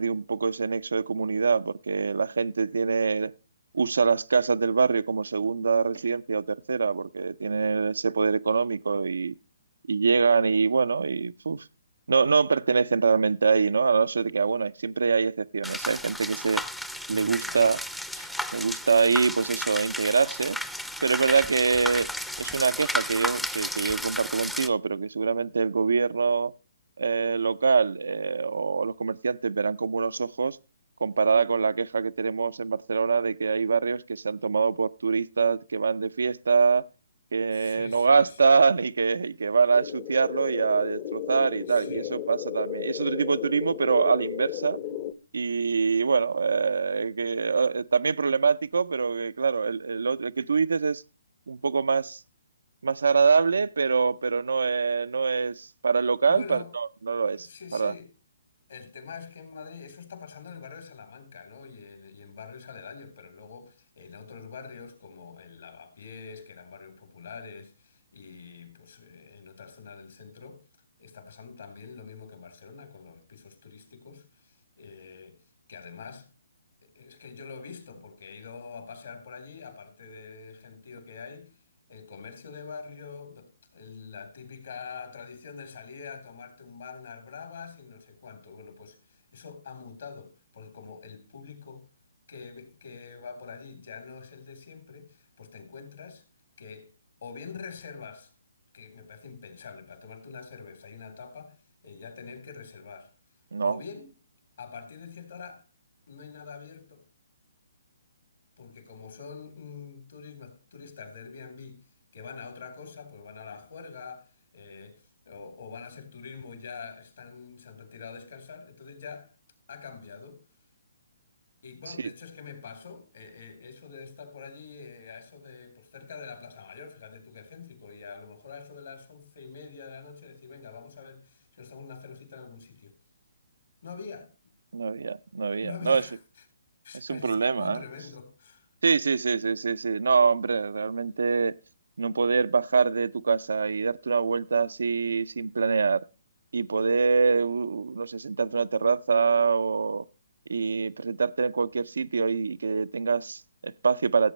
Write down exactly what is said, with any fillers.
perdido un poco ese nexo de comunidad, porque la gente tiene usa las casas del barrio como segunda residencia o tercera, porque tiene ese poder económico y, y llegan y bueno, y uf, no, no pertenecen realmente ahí, ¿no? A no ser que, bueno, siempre hay excepciones, hay gente que se, le gusta le gusta ahí, pues eso, integrarse, pero es verdad que es una cosa que yo, que, que yo comparto contigo, pero que seguramente el gobierno eh, local eh, o los comerciantes verán con buenos ojos, comparada con la queja que tenemos en Barcelona de que hay barrios que se han tomado por turistas que van de fiesta, que no gastan y que, y que van a ensuciarlo y a destrozar y tal. Y eso pasa también. Es otro tipo de turismo, pero a la inversa. Y bueno, eh, que, eh, también problemático, pero que claro, el, el, el que tú dices es un poco más, más agradable, pero, pero no, es, no es para el local, bueno, no, no lo es. Sí, para... sí. El tema es que en Madrid eso está pasando en el barrio de Salamanca, ¿no? Y en, y en barrios aledaños, pero luego en otros barrios como en Lavapiés, que eran barrios populares, y pues en otras zonas del centro está pasando también lo mismo que en Barcelona con los pisos turísticos, eh, que además es que yo lo he visto porque he ido a pasear por allí, aparte del gentío que hay, el comercio de barrio, la típica tradición de salir a tomarte un bar, unas bravas y no sé cuánto. Bueno, pues eso ha mutado, porque como el público que, que va por allí ya no es el de siempre, pues te encuentras que o bien reservas, que me parece impensable, para tomarte una cerveza y una tapa, eh, ya tener que reservar. No. O bien, a partir de cierta hora no hay nada abierto, porque como son mmm, turismo, turistas de Airbnb que van a otra cosa, pues van a la juerga, eh, o, o van a hacer turismo, ya están, se han retirado a descansar, entonces ya ha cambiado. Y bueno, sí. De hecho es que me pasó eh, eh, eso de estar por allí, eh, a eso de, pues cerca de la Plaza Mayor, fíjate tú qué céntrico, y a lo mejor a eso de las once y media de la noche decir, venga, vamos a ver si nos damos una cervecita en algún sitio. No había. No había, no había. No, había. no es, es un problema. Es ¿eh? Tremendo. Sí, sí, sí, sí, sí, sí. No, hombre, realmente no poder bajar de tu casa y darte una vuelta así sin planear y poder, no sé, sentarte en una terraza o, y presentarte en cualquier sitio y que tengas espacio para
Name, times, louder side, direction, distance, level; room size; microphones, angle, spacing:
voice 1, 0.0-3.3 3.7-9.3 9.9-11.6 12.1-16.6 17.1-17.8 18.2-20.6 21.0-22.1 22.4-26.5 27.0-30.6 31.0-36.9 37.3-44.8 45.3-51.0 51.5-52.2 52.8-57.5 57.7-57.9 103.5-103.8 122.0-122.1 134.7-136.0 136.9-137.8 138.8-141.5 142.0-146.0 146.5-150.0 150.5-154.3, right 5 dB, 80° right, 0.4 m, -24 dB
sound 1, 15.6-24.7, equal, 5° left, 0.6 m, -33 dB
voice 2, 17.1-17.8 37.5-38.6 41.6-42.1 56.3-56.7 57.3-58.1 58.7-70.6 71.0-75.4 75.7-76.3 76.8-81.5 81.9-91.9 92.3-96.2 96.6-96.9 97.2-98.3 98.7-101.6 101.8-103.1 103.6-104.2 104.6-105.6 106.1-107.1 108.6-111.9 112.1-119.3 119.7-120.4 121.6-132.9 133.8-134.5 135.6-136.2 136.8-138.7, left 5 dB, 70° left, 3.3 m, -44 dB
sound 2, 39.7-45.1, left 12 dB, 35° left, 0.8 m, -34 dB
16.0 x 8.2 x 3.1 m
hypercardioid pair, 150°, 0 cm